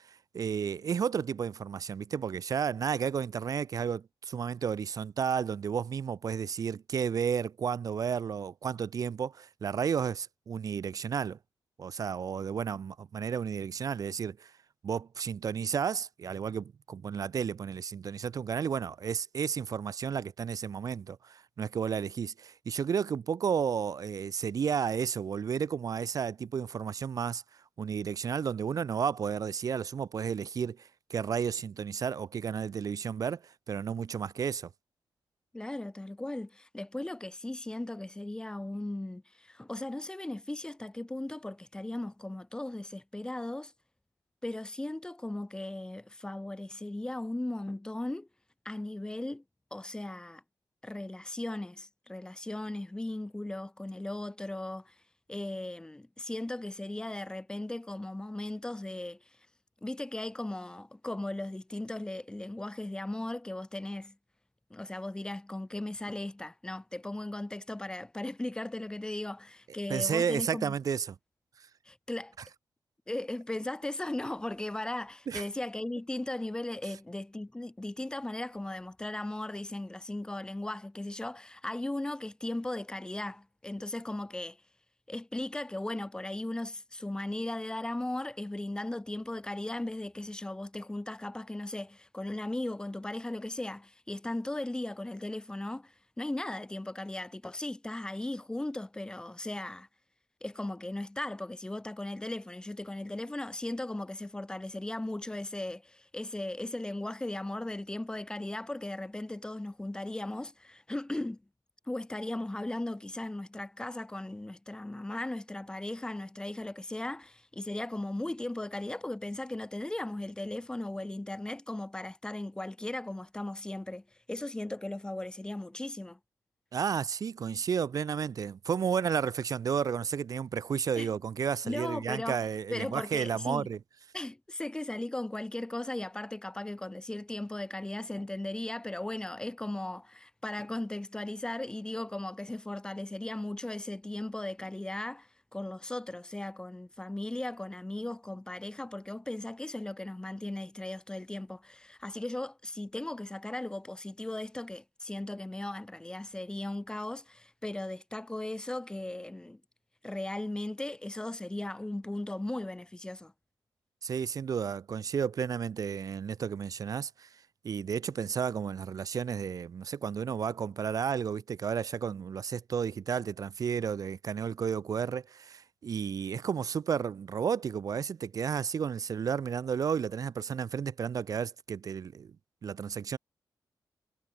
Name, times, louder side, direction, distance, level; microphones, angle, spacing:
voice 1, 0.1-11.4 11.8-14.5 14.8-27.4 27.8-34.7 69.9-71.2 75.3-75.4 126.7-133.8 164.0-167.3 167.6-182.3 182.6-183.2, right 7 dB, 50° right, 0.4 m, -32 dB
voice 2, 35.5-43.7 44.4-48.3 48.6-49.4 49.7-50.4 50.8-55.0 55.3-59.2 59.8-64.2 64.7-70.7 71.8-72.3 73.1-84.6 85.1-99.9 100.4-111.4 111.9-126.2 130.9-131.1 131.6-132.4 132.7-133.7 134.1-159.6 160.0-163.3, left 1 dB, 10° left, 0.6 m, -37 dB
wide cardioid pair, 165°, 8 cm